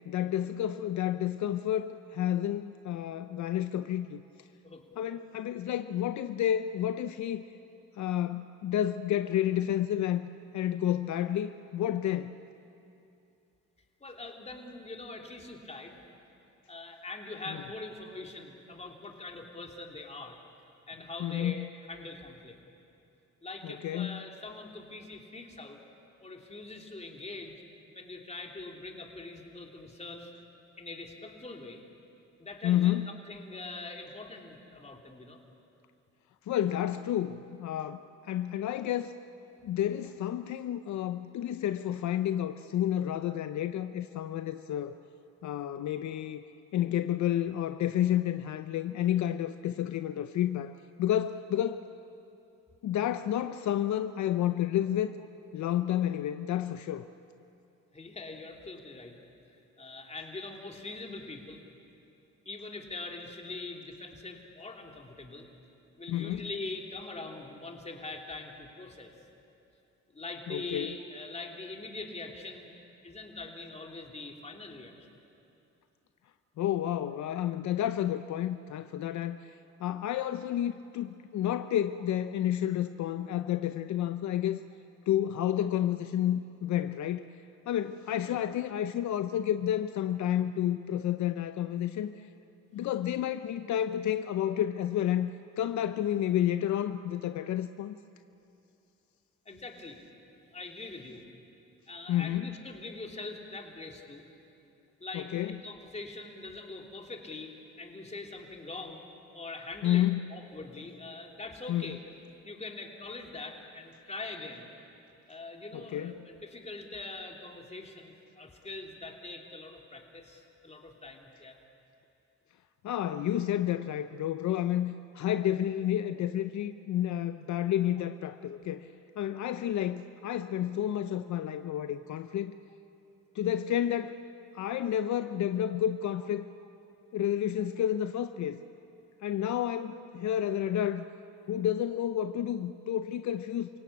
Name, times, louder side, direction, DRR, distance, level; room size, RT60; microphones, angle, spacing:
voice 1, 0.1-4.2 5.0-7.4 8.0-10.3 10.5-12.3 17.5-17.6 21.2-21.7 23.6-24.2 32.6-33.1 36.5-39.2 39.6-44.9 45.4-46.4 46.7-51.9 52.8-55.2 55.5-57.1 66.1-66.5 70.5-70.9 76.6-84.6 85.1-87.3 87.7-92.3 92.7-95.3 95.6-97.9 102.1-102.5 105.1-105.6 109.8-110.2 111.7-111.9 115.7-116.2 122.8-128.9 129.2-132.5 133.3-134.2 134.5-136.5 137.1-138.6 139.2-141.0 141.5-143.7, left 11 dB, 70° left, 10 dB, 0.7 m, -30 dB
voice 2, 14.0-16.0 16.7-20.4 20.9-22.5 23.4-25.8 26.2-27.6 27.9-30.3 30.8-31.8 32.4-35.4 57.9-59.1 59.8-61.6 62.4-65.4 66.0-69.1 70.1-72.7 73.0-75.2 88.2-88.4 99.4-100.0 100.3-101.2 101.9-104.2 105.0-109.0 109.3-112.0 112.4-114.7 115.3-121.6, left 2 dB, 20° left, 1 dB, 3.2 m, -43 dB
28.0 x 17.5 x 8.6 m, 2.7 s
cardioid pair, 90°, 30 cm